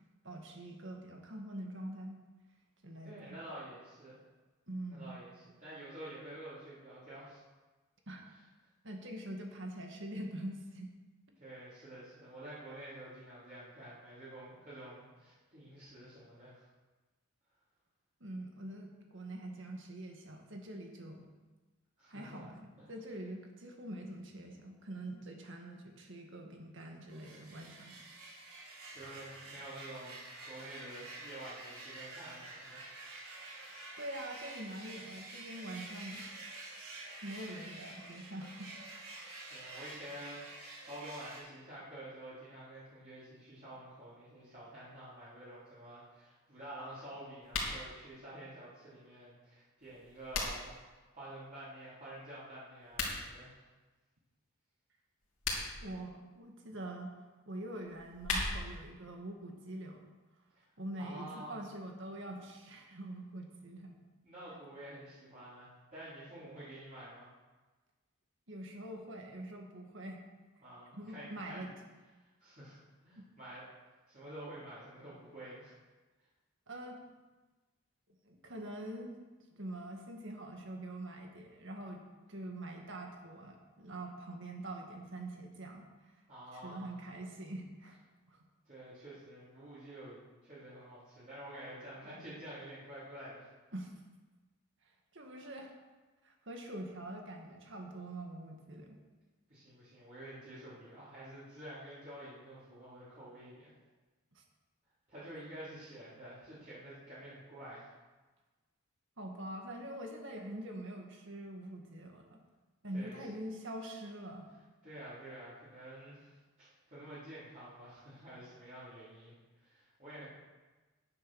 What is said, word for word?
保持一个比较亢奋的状态之类的。对，那倒也是，那倒嗯，也是，但有时候也会饿了睡不着觉。那这个时候就爬起来吃点东西。对，是的，是的，我在国内的时候经常这样干，买这种各种零食什么的。嗯，我在国内还经常吃夜宵，在这里就还好哎，在这里几乎没怎么吃夜宵，可能嘴馋了就吃一个饼干之类的晚上。就是没有那种国内的夜晚的这个饭什么的。对呀、这里哪里有啊？这边晚上没有人的，经常。对，我以前高中晚自习下课的时候，经常跟同学一起去校门口那些小摊上买各种什么武大郎烧饼啊，或者去沙县小吃里面点一个花生拌面、花生酱拌面啊什么的。我我记得我幼儿园门口有一个无骨鸡柳，我每一次放学啊，我都要吃无骨鸡柳。那我也很喜欢啊，但是你父母会给你买吗？有时候会，有时候不会。啊，看买了，看买什么时候会买，什么时候不会。呃，可能什么心情好的时候给我买一点，然后就买一大坨，然后旁边倒一点番茄酱，吃的很啊，开心。对，确实无骨鸡柳确实很好吃，但是我感觉蘸番茄酱有点怪怪的。这不是和薯条的感觉差不多吗？无骨鸡柳。不行不行，我有点接受不了，还是孜然跟椒盐更符合我的口味一点。它就应该是咸的，是甜的感觉很怪。好吧，反正我现在也很久没有吃无骨鸡柳了，感觉它已对经消失了。对啊对啊，可能不那么健康吧，还是什么样的原因？我也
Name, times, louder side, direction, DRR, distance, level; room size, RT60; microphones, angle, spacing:
voice 1, 0.2-2.2 2.8-3.4 4.7-5.2 8.1-8.3 8.8-10.9 18.2-21.3 22.1-28.0 34.0-36.2 37.2-38.7 39.2-39.3 55.8-57.1 57.5-60.0 60.8-64.0 68.5-70.2 70.9-71.7 73.2-73.3 76.7-77.0 78.2-79.1 79.5-86.1 86.5-88.0 88.3-88.4 93.7-93.9 95.1-95.7 96.2-99.0 104.3-104.4 109.2-112.4 112.8-114.5, right 1 dB, 55° right, 2 dB, 2.0 m, -44 dB
voice 2, 3.0-4.2 4.9-7.4 11.4-16.6 22.0-22.5 22.8-22.9 28.9-32.8 39.5-53.7 61.0-61.6 64.2-67.3 70.6-71.7 72.2-73.6 74.1-75.7 86.3-87.0 88.6-93.5 99.5-103.7 105.1-107.9 112.9-113.2 114.8-120.3, right 1 dB, 35° right, -12 dB, 4.0 m, -49 dB
nails scratching sped up, 27.1-41.4, right 2 dB, 80° right, 4.4 m, -49 dB
sound 1, 47.4-47.8 49.8-50.8 52.8-53.2 55.2-55.9 57.9-58.8, left 3 dB, 70° left, 3.0 m, -37 dB
10.0 x 9.6 x 6.5 m, 1.2 s
head